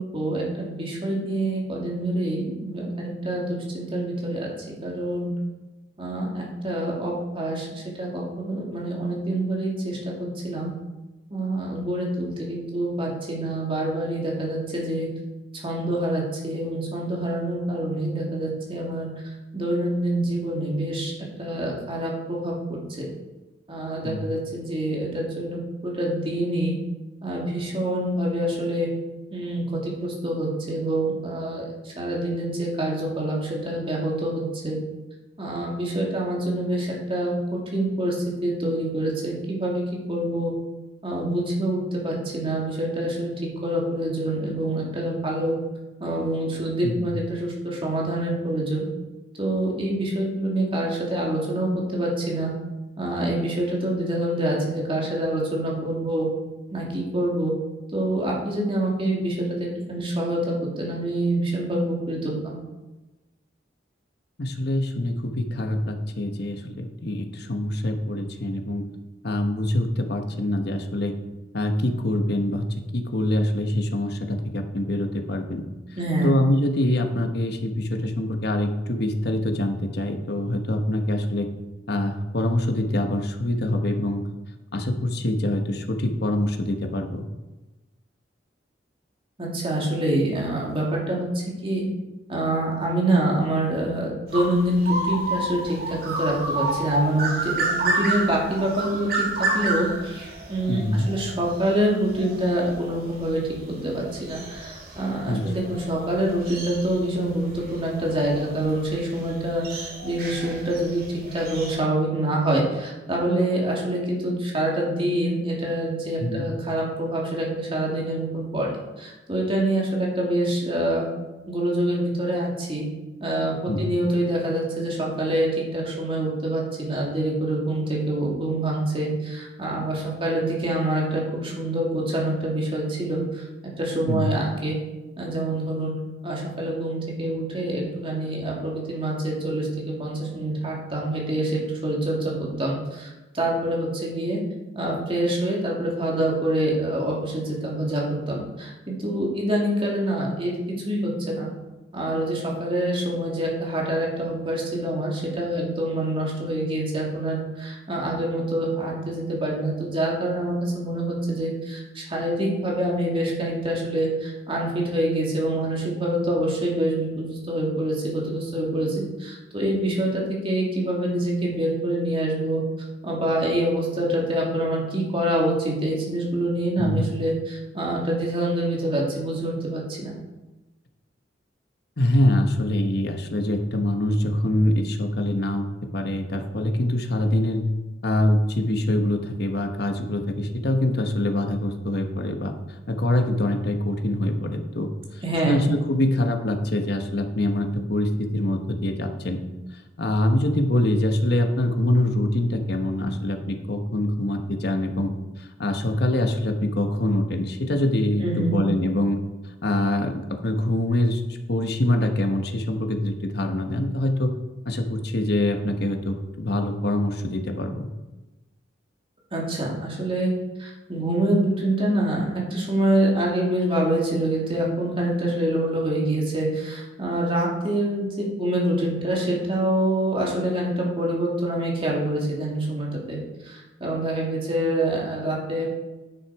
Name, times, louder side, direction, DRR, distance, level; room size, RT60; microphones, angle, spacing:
voice 1, 0.0-4.5 4.8-5.3 6.0-10.7 11.3-15.1 15.6-19.1 19.5-21.1 21.4-23.1 23.7-26.7 27.2-28.9 29.3-34.8 35.4-39.8 40.1-40.5 41.0-43.3 43.6-45.6 46.0-48.8 49.4-52.5 53.0-56.3 56.7-57.5 57.9-59.5 59.9-62.6 76.0-76.3 89.4-91.9 92.3-99.1 99.5-103.4 103.7-111.0 111.3-118.7 119.0-121.0 121.5-122.9 123.2-133.4 133.8-134.8 135.2-135.9 136.2-144.4 144.7-150.5 150.9-151.5 151.9-172.6 173.0-180.1 195.2-195.7 208.2-208.6 219.3-220.3 220.6-235.7, right 1 dB, 30° right, -2 dB, 2.4 m, -26 dB
voice 2, 64.4-68.8 69.2-71.1 71.5-72.7 72.9-75.6 76.2-81.5 81.9-84.2 84.7-87.2 100.7-101.1 105.3-105.4 116.2-116.4 123.7-123.8 134.1-134.3 176.8-177.1 182.0-185.7 185.9-187.7 188.0-192.5 192.9-194.9 195.1-199.4 200.0-205.1 205.4-209.2 209.6-211.2 211.5-214.3 214.6-217.9, left 1 dB, 65° left, 5 dB, 1.1 m, -24 dB
sound 1, 94.3-111.8, right 2 dB, 60° right, 2.0 m, -30 dB
10.0 x 6.5 x 4.7 m, 1.1 s
head